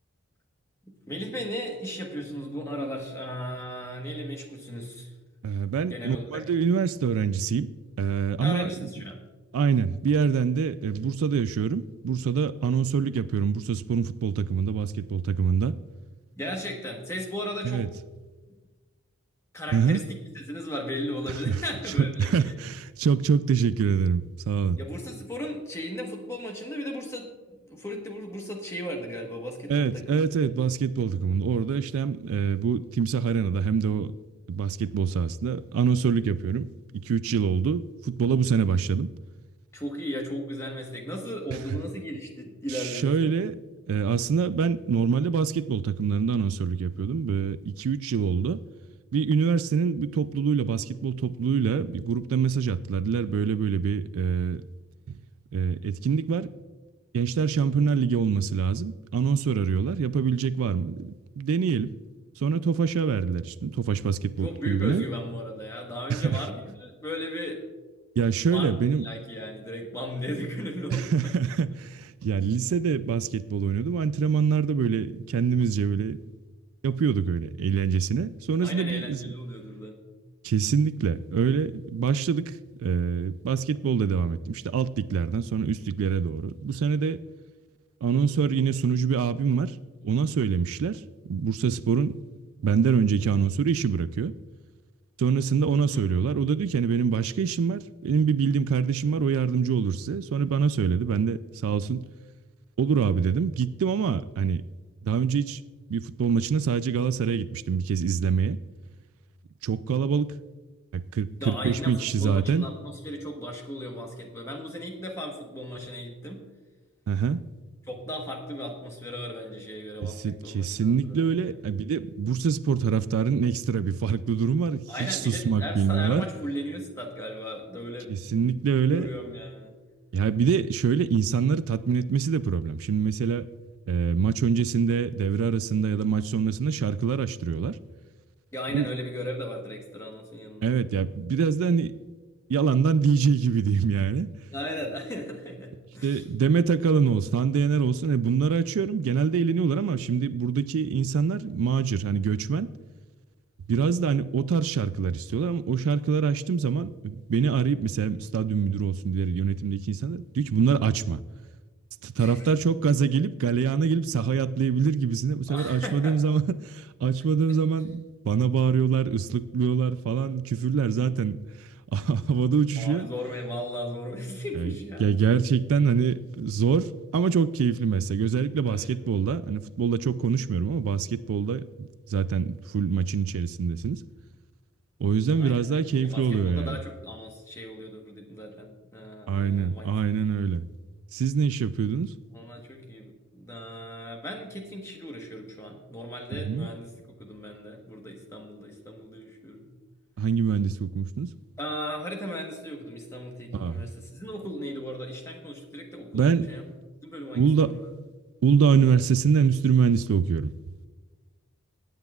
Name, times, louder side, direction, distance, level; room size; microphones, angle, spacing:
voice 1, 0.9-5.1 5.9-6.5 8.4-9.2 16.4-17.9 19.5-22.6 24.8-27.3 27.6-30.2 39.7-43.4 64.4-67.6 68.4-71.3 78.6-80.1 95.9-96.2 111.4-116.4 117.8-121.3 124.9-128.6 128.9-129.8 138.5-140.8 144.5-146.2 162.1-162.5 165.5-166.2 172.8-175.1 178.7-179.0 185.4-189.9 190.4-190.5 192.3-196.9 197.2-199.7 201.6-206.7 207.0-207.9, equal, 15° left, 1.2 m, -36 dB
voice 2, 5.4-7.7 8.0-8.7 9.5-15.8 17.6-17.9 19.7-20.0 21.5-21.6 22.0-24.8 29.7-34.1 34.5-39.1 41.5-41.6 42.7-43.6 43.9-48.6 49.1-54.7 55.1-55.2 55.5-56.5 57.1-61.9 62.4-65.0 66.1-66.4 68.2-69.1 70.9-76.2 76.8-79.3 80.4-87.2 88.0-89.8 90.0-92.2 92.6-94.3 95.2-102.1 102.8-104.6 105.0-105.6 105.9-108.6 109.6-110.4 110.9-112.7 117.1-117.4 120.0-126.3 128.1-129.1 130.1-133.5 133.9-137.8 138.7-138.9 140.6-141.9 142.5-144.3 146.0-152.7 153.7-161.2 162.0-173.1 174.6-184.0 185.0-186.8 189.3-190.6 191.1-192.1 196.3-196.7 200.2-201.3 203.5-203.9 206.1-206.5 207.3-208.0 208.4-210.5, right 6 dB, 70° right, 0.3 m, -25 dB
17.5 x 9.2 x 2.4 m
head